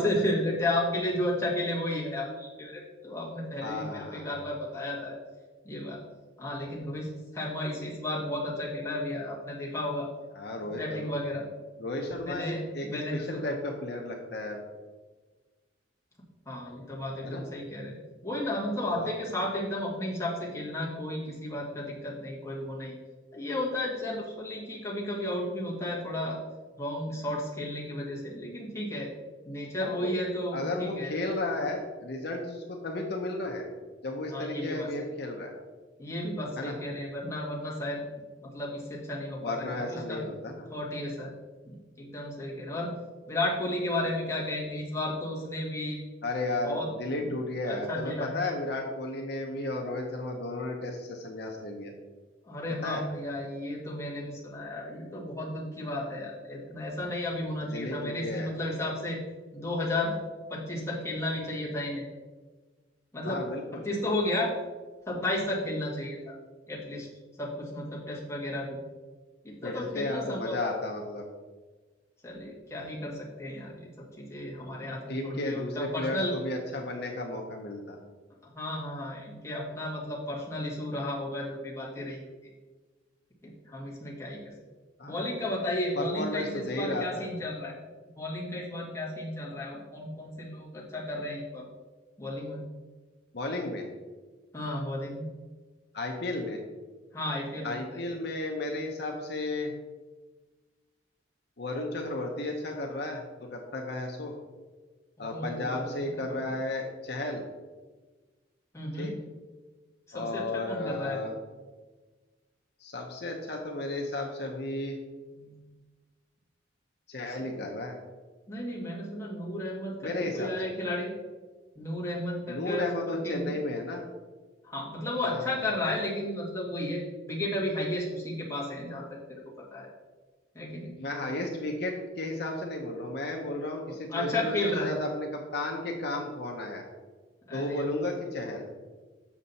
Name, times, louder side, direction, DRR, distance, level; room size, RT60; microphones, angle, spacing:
voice 1, 0.0-5.2 5.6-6.0 6.4-7.1 7.3-10.1 10.6-11.4 12.3-13.5 16.5-18.0 18.2-22.9 23.3-26.4 26.8-29.1 29.4-31.2 34.3-35.1 36.0-38.0 38.4-40.2 40.7-41.3 41.6-42.9 43.3-46.0 46.6-46.9 47.2-47.3 47.7-48.3 52.5-59.2 59.5-60.1 60.5-62.0 63.1-63.4 63.8-64.5 65.1-66.3 66.7-67.1 67.4-68.8 69.4-70.6 72.2-73.9 74.2-76.3 78.6-82.2 83.7-84.4 85.0-87.8 88.2-91.7 92.2-92.6 94.5-95.3 97.1-97.7 105.2-105.9 106.3-106.4 108.7-109.1 110.1-111.3 115.4-115.6 118.5-121.1 121.8-123.5 124.6-127.0 127.3-129.0 129.3-129.4 129.7-129.9 130.6-130.9 134.1-134.9 137.5-137.9, left 1 dB, 15° left, -5 dB, 1.8 m, -33 dB
voice 2, 3.6-4.4 10.3-11.1 11.8-14.6 17.2-17.4 18.9-19.1 29.8-30.1 30.5-33.7 34.0-35.5 36.6-36.7 39.4-40.7 46.2-51.9 52.8-53.0 57.6-58.5 63.2-63.9 69.6-71.3 74.9-78.0 85.0-85.3 86.0-87.3 93.3-93.9 95.9-96.6 97.6-99.7 101.6-104.3 105.2-107.4 108.9-109.1 110.1-111.3 112.8-115.0 117.1-118.0 120.0-120.7 122.5-124.0 125.2-125.6 131.0-136.8 137.5-138.6, left 2 dB, 55° left, 1 dB, 0.8 m, -34 dB
7.4 x 6.4 x 4.1 m, 1.3 s
head